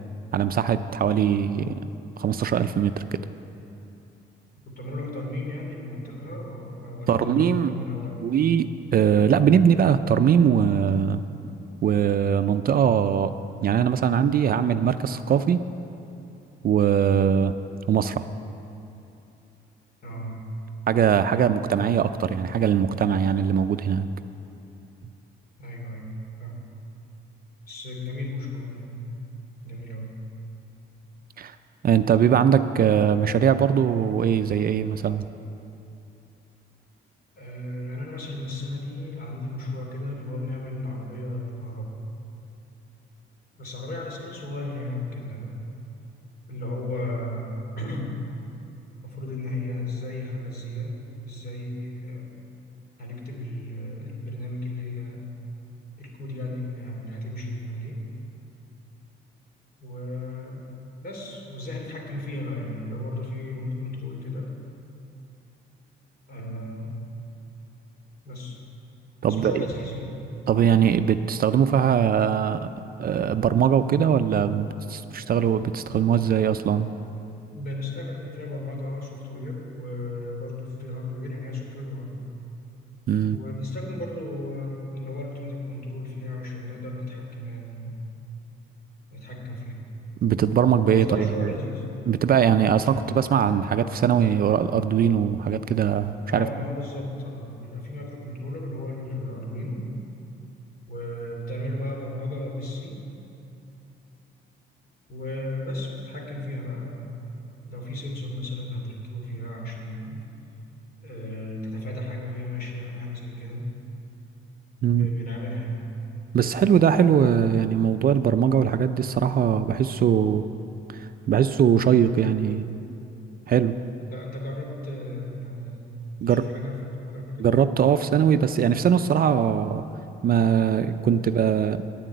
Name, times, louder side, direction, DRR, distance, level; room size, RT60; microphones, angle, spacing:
voice 1, 0.3-1.8 2.2-2.9 7.1-7.7 8.2-8.7 8.9-11.2 11.8-13.3 13.6-15.6 16.6-17.5 17.9-18.2 20.9-24.1 31.4-31.6 31.8-35.3 69.2-69.6 70.5-72.7 73.0-76.9 83.1-83.4 90.2-91.5 92.1-96.5 114.8-115.1 116.3-120.5 120.9-122.8 123.5-123.8 126.2-126.5 127.4-129.8 130.2-131.8, right 8 dB, 50° right, 11 dB, 0.4 m, -21 dB
voice 2, 4.7-8.4 20.0-20.4 21.3-21.5 25.6-26.1 26.4-26.6 27.7-29.3 29.6-30.1 37.4-41.9 43.6-45.6 46.5-48.2 49.0-51.0 51.2-52.3 53.0-55.2 56.0-58.0 59.8-60.7 61.0-64.5 66.3-67.0 68.2-68.6 69.3-70.1 77.5-82.3 83.3-88.0 89.1-89.8 90.9-91.9 96.3-99.9 100.9-103.0 105.1-107.2 107.7-110.2 111.0-113.7 114.9-115.9 124.1-125.8 126.2-127.8, left 1 dB, 50° left, 0 dB, 2.8 m, -34 dB
9.4 x 7.5 x 9.2 m, 2.8 s
cardioid pair, 90°, 20 cm